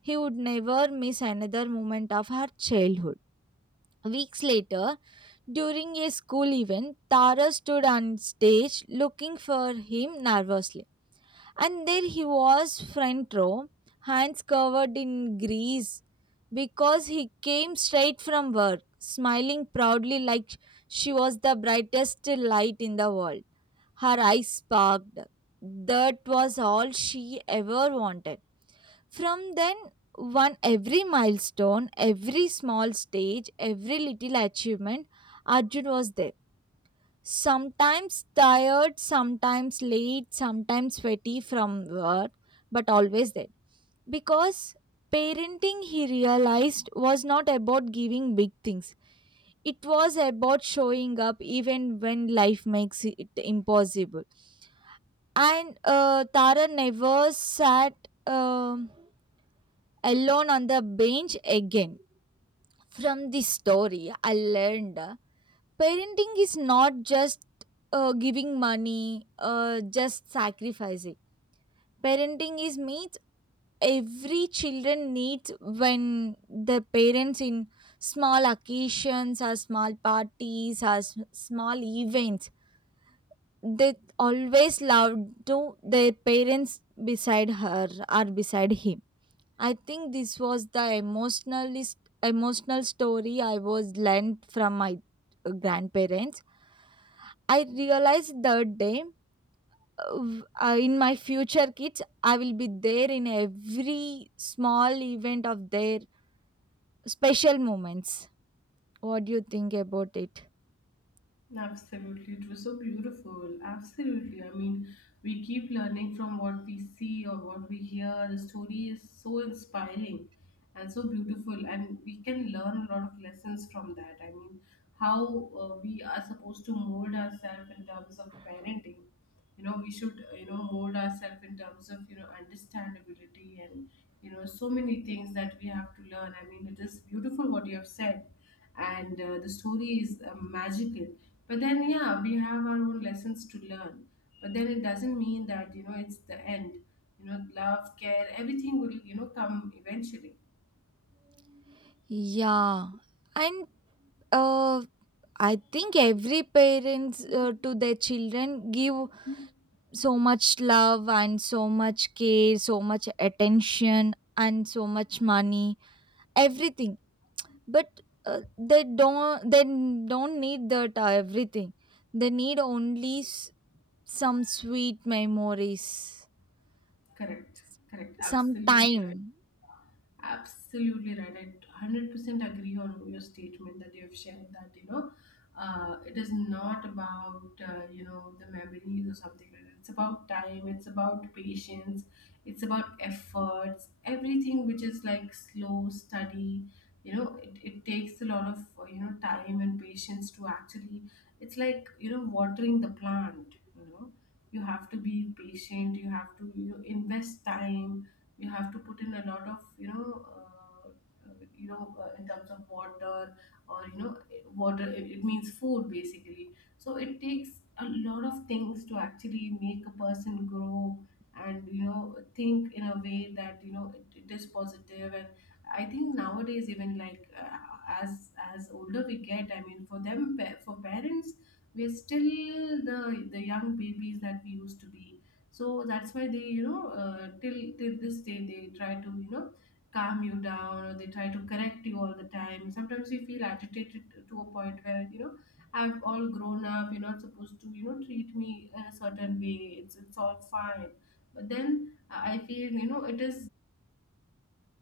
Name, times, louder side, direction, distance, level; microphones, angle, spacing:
voice 1, 0.1-3.1 4.0-5.0 5.5-10.8 11.4-13.7 14.0-15.9 16.5-20.4 20.9-23.4 24.0-25.2 25.6-28.4 29.1-29.9 30.2-36.3 37.3-42.3 42.7-43.5 44.1-44.7 45.1-48.8 49.6-54.2 54.9-55.0 55.4-57.9 58.3-58.9 60.0-62.0 62.9-65.2 65.8-67.3 67.9-71.1 72.0-73.1 73.8-77.7 78.0-81.2 81.5-82.4 83.6-89.0 89.6-91.9 92.2-95.0 95.4-96.3 97.2-99.1 100.0-106.0 107.1-108.3 109.0-110.3 128.3-128.4 152.1-153.0 153.4-153.7 154.3-154.9 155.4-159.3 159.9-165.7 166.4-167.0 167.7-167.9 168.2-171.7 172.1-173.5 174.1-176.1 178.3-179.3, right 3 dB, 25° right, 0.8 m, -26 dB
voice 2, 111.5-120.3 120.7-124.6 125.0-129.1 129.6-133.9 134.2-138.3 138.7-141.2 141.5-144.1 144.4-146.8 147.2-150.4 159.3-159.5 167.5-167.6 177.2-177.6 177.9-179.2 179.6-179.8 180.2-185.1 185.5-196.7 197.0-204.2 204.5-208.1 208.4-210.9 211.2-216.5 216.9-221.1 221.3-231.3 231.7-235.2 235.5-239.6 239.9-245.4 245.7-251.0 251.3-253.5, left 3 dB, 80° left, 3.0 m, -35 dB
head